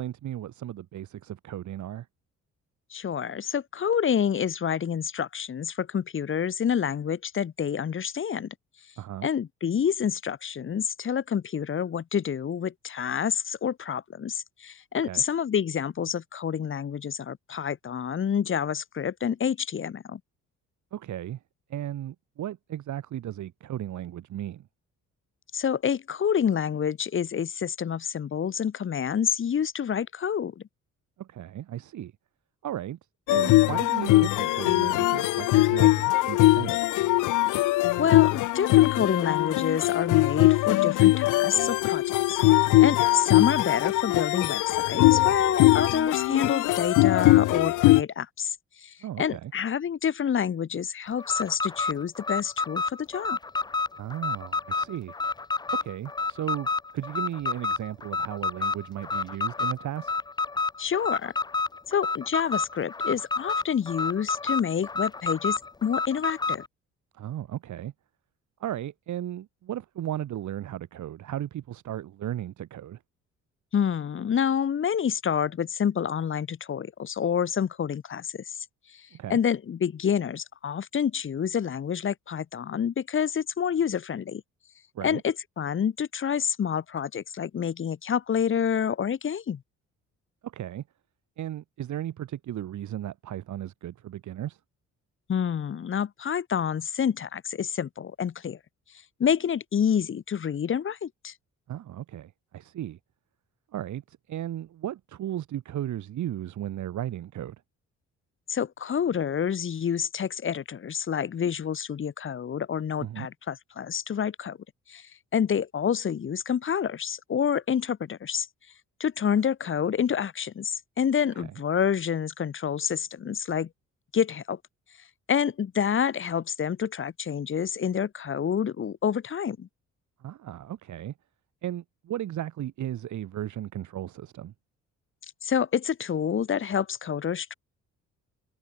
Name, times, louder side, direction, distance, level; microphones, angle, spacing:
voice 1, 0.0-2.1 9.0-9.3 15.0-15.2 20.9-21.4 21.7-24.7 31.2-32.1 32.6-33.0 33.3-36.8 49.0-49.5 54.0-55.1 55.7-60.1 67.1-67.9 68.6-73.0 79.1-79.4 84.9-85.2 90.4-90.8 91.4-94.6 101.7-103.0 103.7-107.6 113.0-113.3 121.3-121.5 130.2-131.1 131.6-134.5, right 12 dB, 75° right, 4.4 m, -35 dB
voice 2, 2.9-8.5 9.2-20.2 25.5-30.6 38.0-42.0 42.3-48.6 48.8-53.4 60.8-61.3 61.9-66.6 73.7-78.6 78.9-84.4 85.0-89.6 95.3-98.6 99.2-101.3 108.5-114.6 114.9-118.5 119.0-123.7 124.1-124.6 125.3-129.7 135.4-137.5, left 8 dB, 40° left, 1.1 m, -28 dB
sound 1, 33.3-48.0, left 17 dB, 85° left, 0.9 m, -21 dB
Alarm, 51.2-66.7, left 4 dB, 15° left, 0.4 m, -29 dB
cardioid pair, 90°, 30 cm